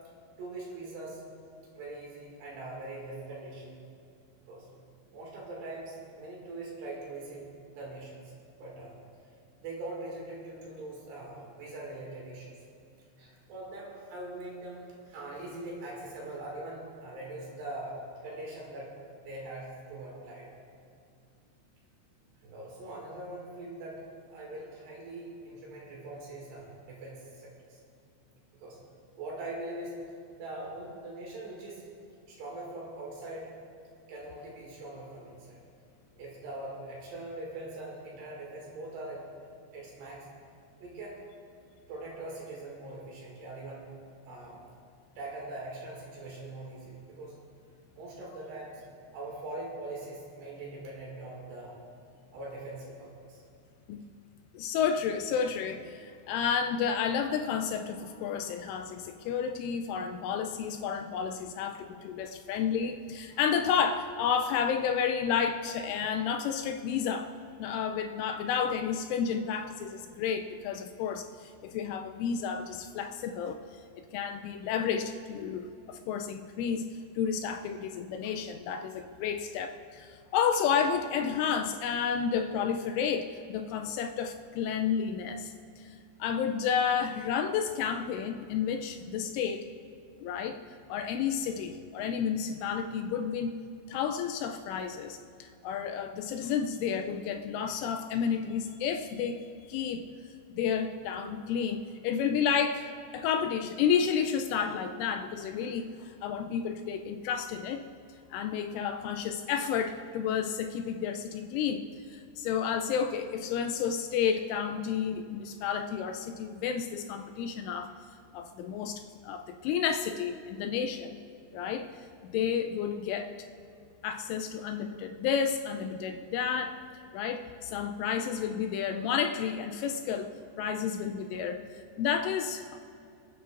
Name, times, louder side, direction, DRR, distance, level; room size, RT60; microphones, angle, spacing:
voice 1, 0.4-1.2 1.7-3.7 4.5-4.7 5.1-7.4 7.7-8.3 8.6-8.9 9.6-12.6 13.2-18.0 18.2-18.9 19.2-20.5 22.4-24.0 24.3-27.8 28.5-28.8 29.2-30.0 30.4-31.8 32.3-33.5 34.1-35.6 36.2-39.2 39.7-40.3 40.8-41.2 41.9-43.9 44.3-44.6 45.2-47.3 47.9-48.8 49.1-51.8 52.3-53.4, right 2 dB, 60° right, -3 dB, 4.0 m, -42 dB
voice 2, 54.5-67.3 67.6-73.6 74.1-76.9 77.2-85.9 86.2-89.7 90.2-90.6 90.9-93.6 93.9-99.4 99.7-100.1 100.5-107.9 108.3-111.8 112.1-117.9 118.3-121.2 121.5-121.9 122.2-123.5 124.0-126.8 127.1-130.3 130.6-132.8, left 7 dB, 85° left, 5 dB, 2.9 m, -31 dB
27.0 x 9.2 x 2.5 m, 2.6 s
omnidirectional pair, 5.8 m